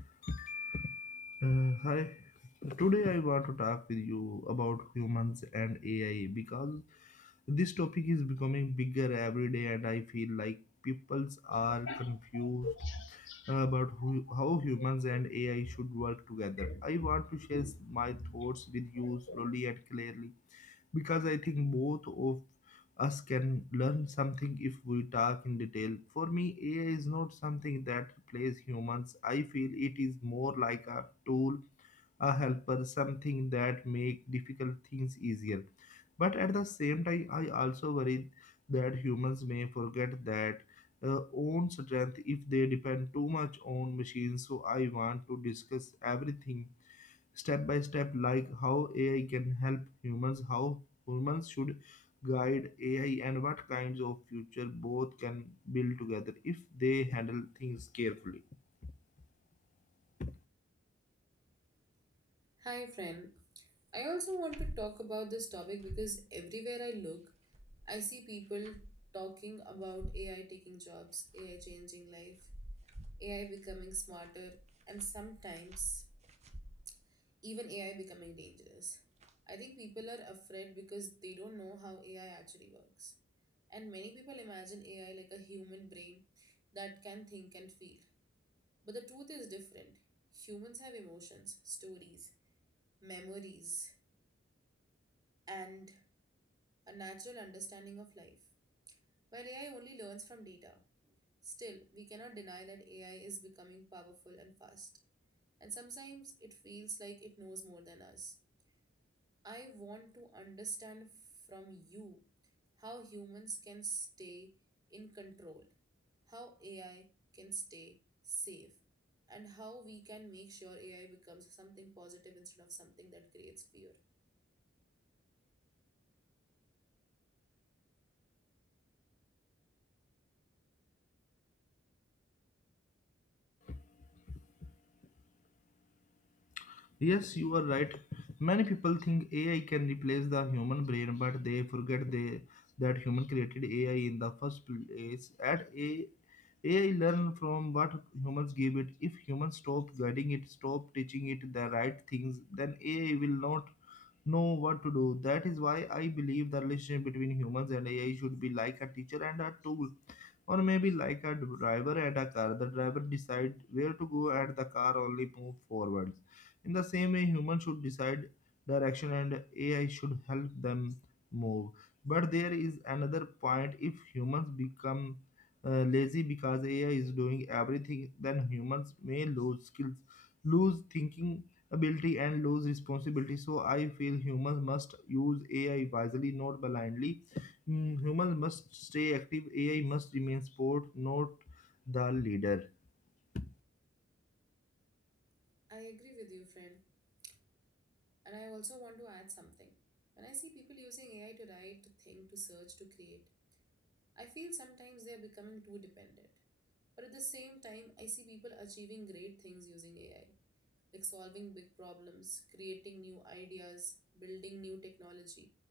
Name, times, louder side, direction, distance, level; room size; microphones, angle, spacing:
voice 1, 0.0-2.3 2.6-10.6 10.8-12.7 13.1-22.4 22.7-31.6 32.2-40.6 41.0-46.7 47.0-50.8 51.1-58.4 60.2-60.3 133.7-133.8 136.6-168.3 168.7-170.9 171.3-175.2 175.6-181.4 181.7-191.4 191.9-192.7 193.3-193.5, left 3 dB, 40° left, 0.5 m, -34 dB
sound 1, 11.5-14.4 14.8-19.5, left 2 dB, 70° left, 1.3 m, -44 dB
voice 2, 62.6-67.3 67.8-68.9 69.1-72.5 73.2-74.6 74.9-76.0 77.1-79.0 79.5-83.1 83.7-88.1 88.8-89.9 90.3-92.3 93.0-93.9 95.5-96.0 96.9-98.4 98.9-99.0 99.3-101.2 101.4-104.9 105.6-108.3 109.4-112.2 112.8-114.6 114.9-115.7 116.3-118.0 118.2-118.8 119.3-124.0 195.7-196.8 197.2-197.4 198.2-199.7 200.2-203.2 204.2-206.3 207.0-210.2 210.9-215.5, right 2 dB, 20° right, 3.3 m, -46 dB
sound 2, 64.3-64.9 65.2-65.3 65.6-66.2 67.3-68.0 68.5-69.1 69.8-70.3 71.1-71.8 72.2-77.0 78.2-78.6 79.2-79.3, equal, 35° right, 1.5 m, -48 dB
9.6 x 8.3 x 4.7 m
head